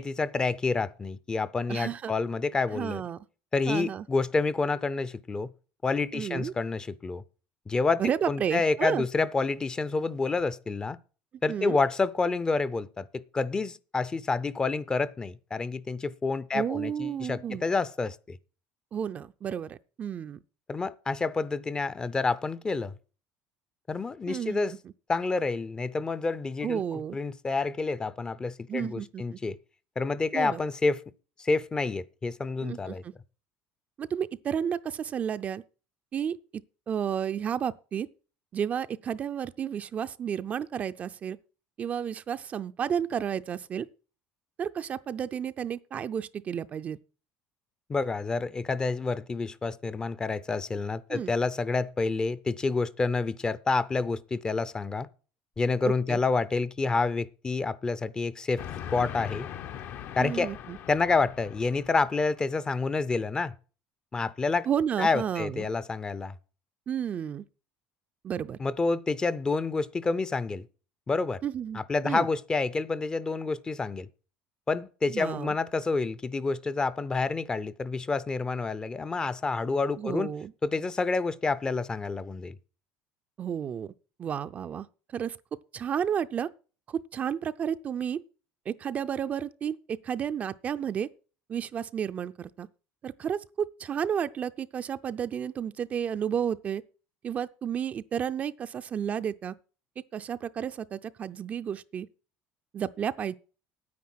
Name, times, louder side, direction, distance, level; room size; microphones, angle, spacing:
voice 1, 0.0-3.0 3.5-5.5 5.8-7.2 7.7-11.0 11.4-18.4 20.7-22.9 23.9-24.7 25.1-29.6 30.0-31.0 31.4-33.0 47.9-55.1 55.6-58.6 58.9-59.5 60.2-60.5 60.9-63.5 64.1-64.7 65.0-66.3 68.6-70.7 71.1-71.4 71.7-74.1 74.7-80.3 80.6-82.6, left 3 dB, 20° left, 0.5 m, -28 dB
voice 2, 1.7-2.1 2.7-3.2 3.6-4.1 6.1-6.5 8.0-9.0 11.5-11.8 16.5-17.6 18.9-20.4 24.3-24.6 26.6-27.2 28.7-29.2 30.3-30.6 32.6-33.1 34.0-35.6 36.1-38.1 38.5-41.4 41.8-43.9 44.6-47.0 51.1-51.3 55.8-56.2 60.2-60.8 64.7-65.7 66.9-67.4 68.2-68.6 71.4-72.3 75.1-75.5 80.0-80.5 83.4-83.9 84.2-84.9 85.1-85.4 85.7-86.5 86.9-88.2 88.7-91.1 91.5-92.7 93.0-96.8 97.2-99.5 100.0-102.1 102.7-103.4, right 8 dB, 35° right, 0.4 m, -32 dB
Train, 58.6-62.5, left 9 dB, 55° left, 0.8 m, -41 dB
9.5 x 9.0 x 6.0 m
cardioid pair, 135°, 4 cm